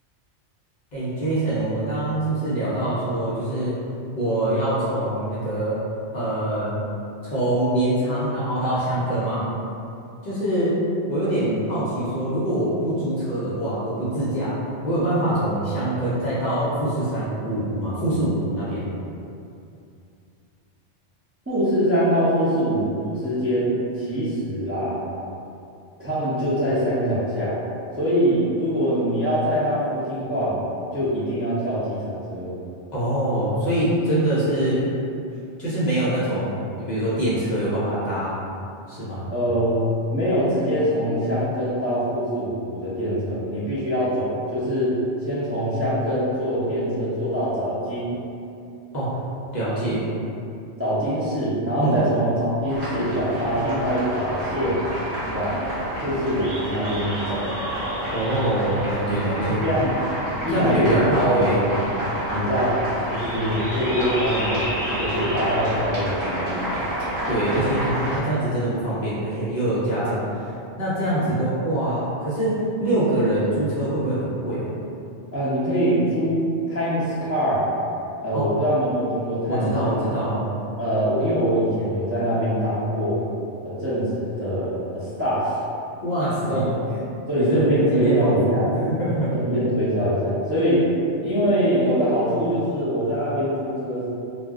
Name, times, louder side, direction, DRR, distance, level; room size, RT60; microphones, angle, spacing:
voice 1, 0.9-3.8 4.1-5.8 6.1-6.8 7.2-9.5 10.2-10.8 11.1-14.6 14.8-18.9 32.9-34.9 35.6-38.3 38.9-39.3 48.9-49.2 49.5-50.0 51.8-52.0 58.1-59.6 60.5-61.6 67.3-70.2 70.8-74.7 78.3-78.5 79.5-80.4 86.0-86.7 87.3-89.3, right 1 dB, 50° left, -10 dB, 0.6 m, -24 dB
voice 2, 21.5-25.0 26.0-27.6 28.0-30.6 30.9-32.5 39.3-48.2 50.8-54.8 55.3-55.6 56.0-57.4 59.4-60.0 60.4-61.4 62.3-62.8 63.1-66.5 75.3-76.4 76.7-77.7 78.2-79.7 80.8-83.2 83.6-85.5 86.5-86.6 87.3-88.7 89.3-90.8 91.2-94.1, equal, 20° right, -11 dB, 0.3 m, -23 dB
sound 1, 52.7-68.2, equal, 85° right, 1.3 m, -29 dB
2.4 x 2.1 x 3.5 m, 2.6 s
omnidirectional pair, 1.2 m